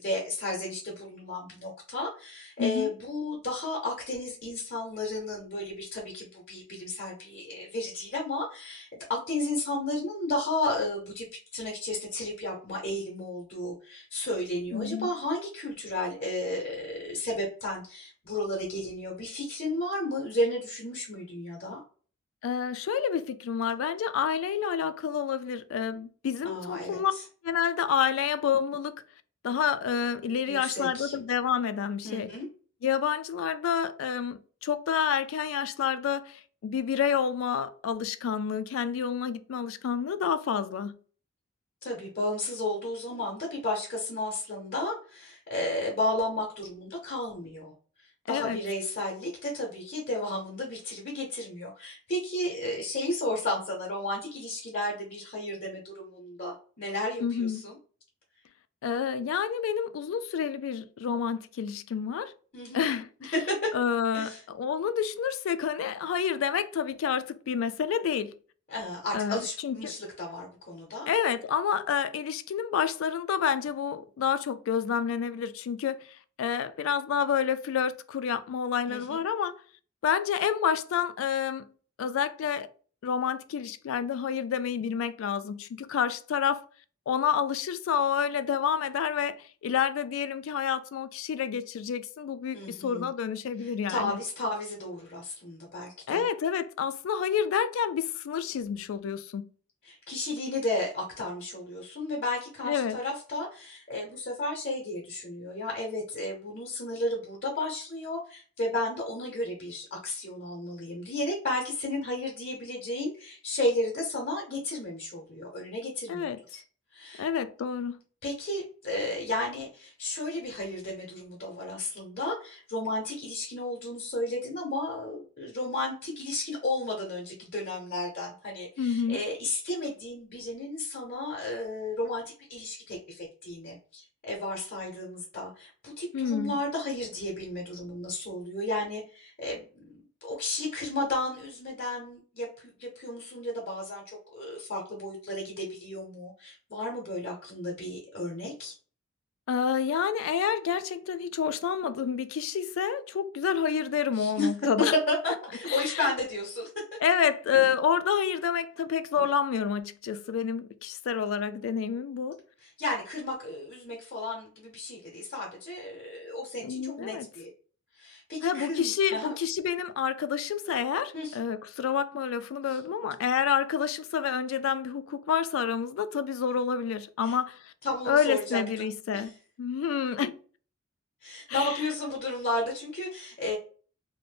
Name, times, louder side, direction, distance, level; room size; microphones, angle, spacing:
voice 1, 0.0-11.2 11.5-21.8 26.4-27.2 30.5-31.1 32.0-32.5 41.8-47.7 48.3-57.8 62.5-62.9 63.3-63.7 64.1-64.4 68.7-71.1 78.9-79.2 92.5-93.1 93.6-96.2 99.8-116.6 116.9-117.3 118.2-148.7 154.1-154.5 155.1-156.7 162.6-167.5 168.0-169.3 171.1-171.4 172.7-172.8 177.2-177.4 177.8-178.9 179.1-179.3 181.2-183.6, left 2 dB, 45° left, 0.8 m, -33 dB
voice 2, 2.6-2.9 14.7-15.1 22.4-27.1 27.4-29.0 29.4-32.3 32.8-41.0 48.3-48.6 57.2-57.6 58.8-62.3 62.7-63.3 63.7-68.3 69.1-69.9 71.1-76.1 76.4-79.6 80.0-81.7 82.0-82.7 83.0-86.6 87.1-94.2 96.1-99.5 102.6-103.0 116.1-116.4 117.2-118.0 128.8-129.2 136.1-136.6 149.5-154.9 155.7-156.1 157.0-162.4 166.6-167.3 168.4-177.7 178.1-179.3 179.6-180.4 181.5-181.8, left 8 dB, 90° left, 0.3 m, -29 dB
2.6 x 2.1 x 3.2 m
head